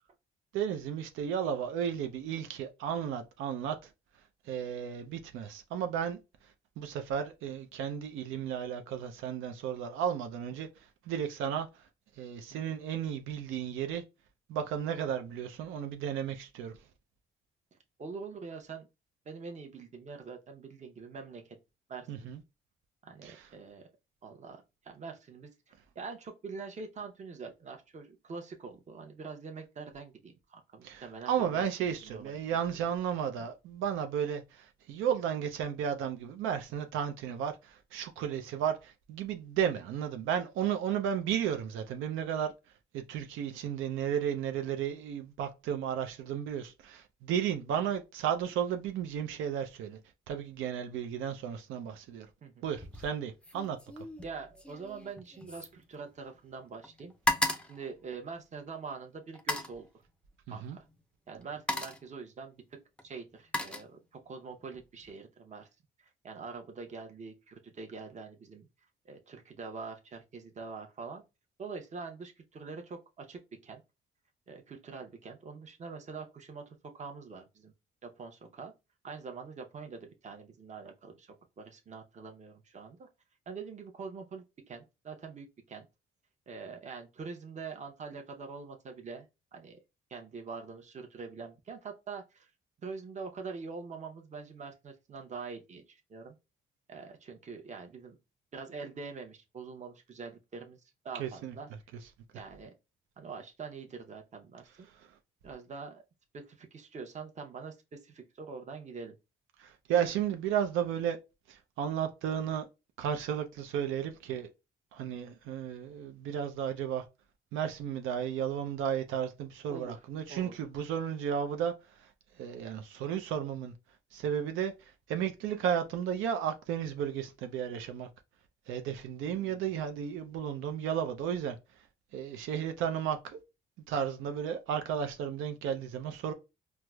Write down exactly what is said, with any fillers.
Denizim işte Yalova öyle bir il ki anlat anlat eee, bitmez. Ama ben bu sefer eee, kendi ilimle alakalı senden sorular almadan önce direkt sana eee, senin en iyi bildiğin yeri bakalım ne kadar biliyorsun onu bir denemek istiyorum. Olur olur ya, sen benim en iyi bildiğim yer zaten bildiğin gibi memleket Hı Mersin. hı. Hani e, valla ya Mersin'imiz ya en çok bilinen şey tantuni zaten. Artık çok klasik oldu. Hani biraz yemeklerden gideyim kanka. Muhtemelen Ama ben şey biliyorsundur istiyorum. Yani orayı. yanlış anlama da bana böyle yoldan geçen bir adam gibi Mersin'de tantuni var, şu kulesi var gibi deme. Anladım. Ben onu onu ben biliyorum zaten. Benim ne kadar e, Türkiye içinde neleri nereleri e, baktığımı araştırdığımı biliyorsun. Derin bana sağda solda bilmeyeceğim şeyler söyle. Tabii ki genel bilgiden sonrasından bahsediyorum. Hı hı. Buyur, sendeyim. Anlat bakalım. Ya o zaman ben için biraz kültürel tarafından başlayayım. Şimdi e, Mersin'e zamanında bir göç oldu Hı hı. kanka. Yani Mersin merkezi o yüzden bir tık şeydir. E, çok kozmopolit bir şehirdir Mersin. Yani Arabı da geldi, Kürdü de geldi. Hani bizim e, Türkü de var, Çerkezi de var falan. Dolayısıyla hani dış kültürlere çok açık bir kent. E, kültürel bir kent. Onun dışında mesela Kushimato sokağımız var bizim. Japon sokağı. Aynı zamanda Japonya'da da bir tane bizimle alakalı bir sokak var. İsmini hatırlamıyorum şu anda. Yani dediğim gibi kozmopolit bir kent. Zaten büyük bir kent. Ee, yani turizmde Antalya kadar olmasa bile hani kendi varlığını sürdürebilen bir kent. Hatta turizmde o kadar iyi olmamamız bence Mersin açısından daha iyi diye düşünüyorum. Ee, çünkü yani bizim biraz el değmemiş, bozulmamış güzelliklerimiz daha fazla. Kesinlikle, kesinlikle. Yani hani o açıdan iyidir zaten Mersin. Biraz daha spesifik istiyorsan sen bana spesifik sor, oradan gidelim. Ya şimdi biraz da böyle anlattığını karşılıklı söyleyelim ki hani e, biraz da acaba Mersin mi daha iyi, Yalova mı daha iyi tarzında bir soru var Olur, aklımda. olur. Çünkü bu sorunun cevabı da e, yani soruyu sormamın sebebi de emeklilik hayatımda ya Akdeniz bölgesinde bir yer yaşamak hedefindeyim ya da hadi bulunduğum Yalova'da. O yüzden e, şehri tanımak tarzında böyle arkadaşlarım denk geldiği zaman soru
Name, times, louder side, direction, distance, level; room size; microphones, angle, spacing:
voice 1, 0.5-3.8 4.5-6.2 6.8-10.7 11.1-11.7 12.2-14.0 14.5-16.7 22.1-22.4 23.2-23.5 30.8-42.5 42.9-50.0 50.3-52.3 52.6-53.8 60.5-60.8 101.2-101.5 109.6-111.2 111.5-112.7 113.0-114.5 114.9-117.0 117.5-121.7 122.0-122.1 122.4-123.7 124.1-128.1 128.7-131.6 132.1-133.4 133.9-136.3, right 8 dB, 85° right, 0.4 m, -33 dB
voice 2, 18.0-18.9 19.3-21.6 21.9-22.3 23.0-23.9 24.2-25.5 26.0-31.6 32.0-32.4 43.5-43.6 52.4-52.7 54.2-57.1 57.7-59.9 60.5-60.8 61.3-62.6 63.0-65.7 66.0-68.7 69.0-71.2 71.6-73.8 74.5-77.7 78.0-78.7 79.0-83.1 83.5-85.9 86.5-89.3 89.5-89.8 90.1-92.5 92.8-96.4 96.9-98.2 98.5-101.7 102.3-102.7 103.2-104.9 105.4-106.0 106.3-109.2 119.7-119.9 120.3-120.6 129.2-129.8, right 4 dB, 35° right, 0.7 m, -44 dB
sound 1, 52.8-53.1 53.4-56.6 56.8-58.7 59.3-59.8 60.8-61.0 61.4-62.1 63.0-64.4 64.7-65.1, left 1 dB, 5° left, 0.4 m, -36 dB
4.6 x 2.0 x 2.2 m
cardioid pair, 90°, 20 cm